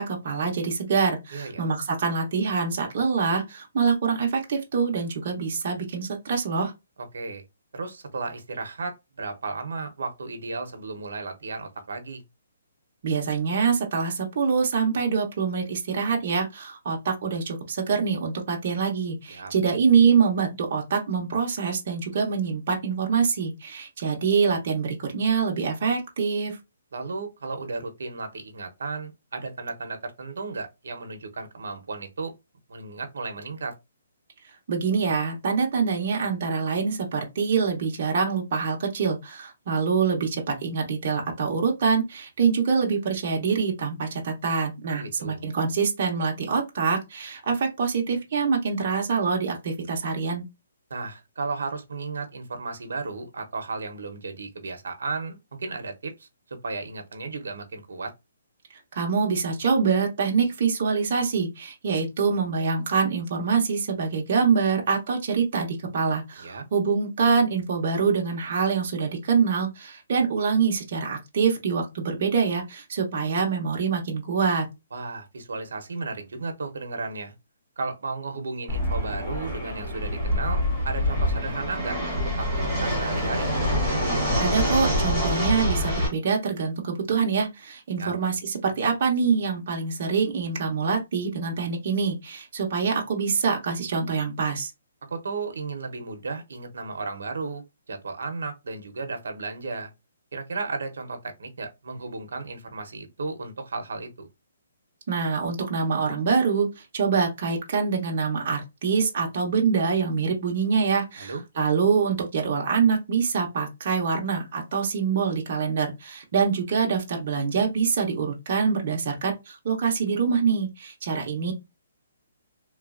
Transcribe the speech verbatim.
kepala jadi segar. Iya ya. Memaksakan latihan saat lelah malah kurang efektif tuh dan juga bisa bikin stres loh. Oke. Terus setelah istirahat, berapa lama waktu ideal sebelum mulai latihan otak lagi? Biasanya setelah sepuluh sampai dua puluh menit istirahat ya, otak udah cukup segar nih untuk latihan lagi. Siap. Jeda ini membantu otak memproses dan juga menyimpan informasi. Jadi latihan berikutnya lebih efektif. Lalu kalau udah rutin latih ingatan, ada tanda-tanda tertentu nggak yang menunjukkan kemampuan itu mengingat mulai meningkat? Begini ya, tanda-tandanya antara lain seperti lebih jarang lupa hal kecil, lalu lebih cepat ingat detail atau urutan, dan juga lebih percaya diri tanpa catatan. Oh Nah, gitu. semakin konsisten melatih otak, efek positifnya makin terasa loh di aktivitas harian. Nah, kalau harus mengingat informasi baru atau hal yang belum jadi kebiasaan, mungkin ada tips supaya ingatannya juga makin kuat. Kamu bisa coba teknik visualisasi, yaitu membayangkan informasi sebagai gambar atau cerita di kepala. Ya. Hubungkan info baru dengan hal yang sudah dikenal dan ulangi secara aktif di waktu berbeda ya, supaya memori makin kuat. Wah, visualisasi menarik juga tuh kedengarannya. Kalau mau ngehubungin info baru dengan yang sudah dikenal, ada contoh sederhana nggak untuk aktivitas sehari-hari? Ada kok, contohnya bisa berbeda tergantung kebutuhan ya. Ya. Informasi seperti apa nih yang paling sering ingin kamu latih dengan teknik ini, supaya aku bisa kasih contoh yang pas. Aku tuh ingin lebih mudah ingat nama orang baru, jadwal anak, dan juga daftar belanja. Kira-kira ada contoh teknik nggak menghubungkan informasi itu untuk hal-hal itu? Nah, untuk nama orang baru, coba kaitkan dengan nama artis atau benda yang mirip bunyinya ya. Lalu, Lalu untuk jadwal anak bisa pakai warna atau simbol di kalender. Dan juga daftar belanja bisa diurutkan berdasarkan lokasi di rumah nih. Cara ini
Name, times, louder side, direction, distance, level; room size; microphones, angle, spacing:
voice 1, 0.0-6.7 13.0-26.6 34.7-50.4 58.9-74.7 84.4-94.7 105.1-121.5, right 5 dB, 40° right, 0.8 m, -25 dB
voice 2, 1.3-1.7 7.1-7.4 7.7-12.2 19.3-19.5 26.9-32.3 32.7-33.7 44.9-45.4 50.9-56.3 56.6-58.1 66.4-66.6 74.9-77.3 77.8-82.5 82.8-83.5 88.0-88.2 95.1-99.9 100.3-104.3 111.2-111.4, right 3 dB, 80° right, 0.8 m, -34 dB
Fixed-wing aircraft airplane, 78.7-86.1, equal, 5° left, 1.3 m, -26 dB
3.1 x 2.4 x 2.4 m
hypercardioid pair, 170°, 0 cm